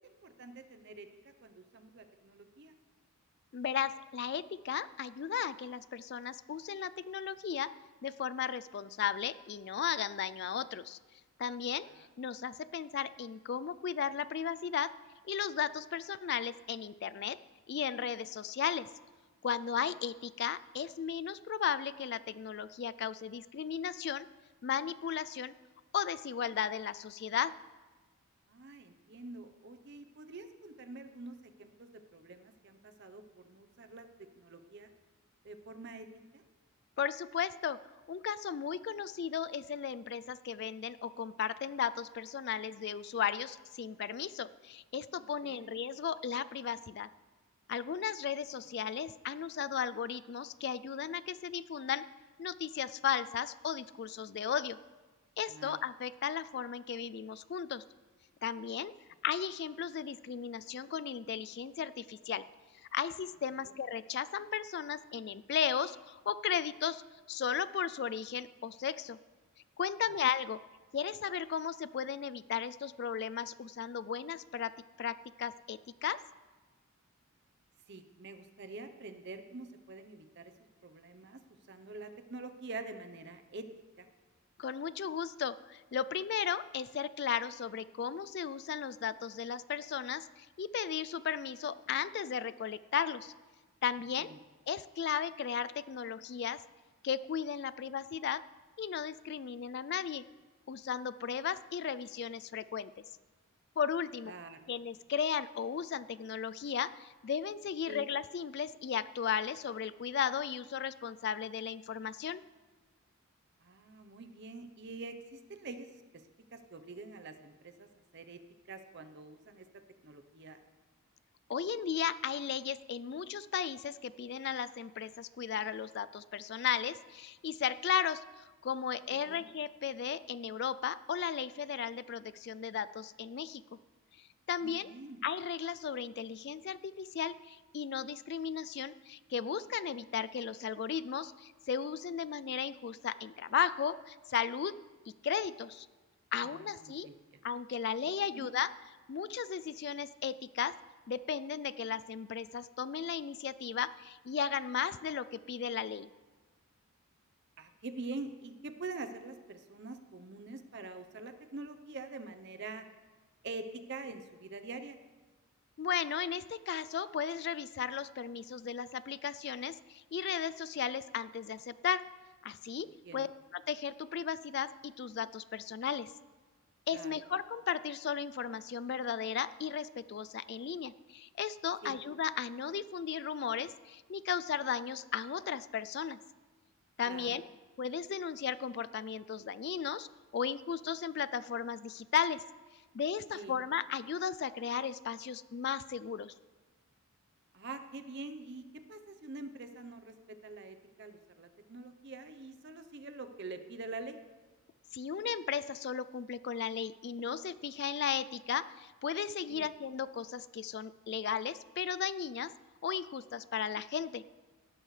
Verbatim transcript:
Es importante tener ética cuando usamos la tecnología. Verás, la ética ayuda a que las personas usen la tecnología de forma responsable y no hagan daño a otros. También nos hace pensar en cómo cuidar la privacidad y los datos personales en Internet y en redes sociales. Cuando hay ética, es menos probable que la tecnología cause discriminación, manipulación o desigualdad en la sociedad. Ah, entiendo. Oye, ¿y podrías contarme algunos ejemplos de problemas que han pasado por no usar la tecnología de forma ética? Por supuesto, un caso muy conocido es el de empresas que venden o comparten datos personales de usuarios sin permiso. Esto Ok. pone en riesgo la privacidad. Algunas redes sociales han usado algoritmos que ayudan a que se difundan noticias falsas o discursos de odio. Esto Claro. afecta la forma en que vivimos juntos. También hay ejemplos de discriminación con inteligencia artificial. Hay sistemas que rechazan personas en empleos o créditos solo por su origen o sexo. Cuéntame algo, ¿quieres saber cómo se pueden evitar estos problemas usando buenas prácti- prácticas éticas? Sí, me gustaría aprender cómo se pueden evitar esos problemas usando la tecnología de manera ética. Con mucho gusto. Lo primero es ser claro sobre cómo se usan los datos de las personas y pedir su permiso antes de recolectarlos. También Entiendo. es clave crear tecnologías que cuiden la privacidad y no discriminen a nadie, usando pruebas y revisiones frecuentes. Por último, Claro. quienes crean o usan tecnología deben seguir Sí. reglas simples y actuales sobre el cuidado y uso responsable de la información. Ah, muy bien. ¿Y existen leyes específicas que obliguen a las empresas a ser éticas cuando usan esta tecnología? Hoy en día hay leyes en muchos países que piden a las empresas cuidar los datos personales y ser claros, como R Ujú. G P D en Europa o la Ley Federal de Protección de Datos en México. Muy También bien. hay reglas sobre inteligencia artificial y no discriminación que buscan evitar que los algoritmos se usen de manera injusta en trabajo, salud y créditos. Aún Ah, así, entiendo. aunque la ley Ujú. ayuda, muchas decisiones éticas dependen de que las empresas tomen la iniciativa y hagan más de lo que pide la ley. Ah, qué bien. ¿Y qué pueden hacer las personas comunes para usar la tecnología de manera ética en su vida diaria? Bueno, en este caso puedes revisar los permisos de las aplicaciones y redes sociales antes de aceptar. Así puedes Entiendo. proteger tu privacidad y tus datos personales. Es Claro. mejor compartir solo información verdadera y respetuosa en línea. Esto Sí, ayuda a no difundir rumores ni causar daños a otras personas. También claro. puedes denunciar comportamientos dañinos o injustos en plataformas digitales. De esta Sí. forma ayudas a crear espacios más seguros. Ah, qué bien. ¿Y qué pasa si una empresa no respeta la ética al usar la tecnología y solo sigue lo que le pide la ley? Si una empresa solo cumple con la ley y no se fija en la ética, puede seguir Sí. haciendo cosas que son legales pero dañinas o injustas para la gente.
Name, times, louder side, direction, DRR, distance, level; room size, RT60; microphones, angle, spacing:
voice 1, 0.2-1.1 1.4-2.7 11.8-12.1 28.5-34.1 34.4-34.9 35.4-36.1 36.3-36.4 45.4-45.7 55.5-55.8 63.5-63.7 77.9-80.5 80.8-81.4 81.7-83.6 84.0-84.1 94.2-94.4 104.3-104.6 107.9-108.1 113.6-116.0 116.5-118.4 118.7-119.7 120.0-120.6 129.2-129.5 134.6-135.2 146.6-147.1 148.3-148.5 157.6-162.8 163.4-165.0 173.0-173.3 176.9-177.1 181.8-181.9 187.0-187.4 193.3-193.5 197.5-198.6 198.9-200.1 200.4-204.2 209.5-209.7, right 3 dB, 50° right, 9 dB, 0.8 m, -45 dB
voice 2, 3.5-7.7 8.0-11.0 11.4-11.9 12.2-14.9 15.3-17.4 17.7-18.9 19.4-24.3 24.6-25.5 25.9-27.5 37.0-37.8 38.1-47.1 47.7-52.0 52.4-54.8 55.4-57.8 58.4-58.9 59.2-62.4 62.9-67.0 67.3-69.2 69.8-70.6 70.9-76.2 84.6-93.3 93.8-94.3 94.7-96.6 97.0-98.4 98.8-100.2 100.7-102.9 103.8-104.3 104.7-112.4 121.5-133.6 134.5-134.9 135.2-144.8 145.2-145.9 146.3-147.1 147.4-148.7 149.1-150.8 151.1-156.1 165.8-172.1 172.4-173.3 173.5-176.1 176.9-186.2 187.0-187.4 187.8-190.1 190.3-192.4 192.9-196.3 204.9-212.5 212.8-214.2, left 8 dB, 50° left, 18 dB, 0.3 m, -35 dB
17.5 x 11.5 x 3.3 m, 1.3 s
head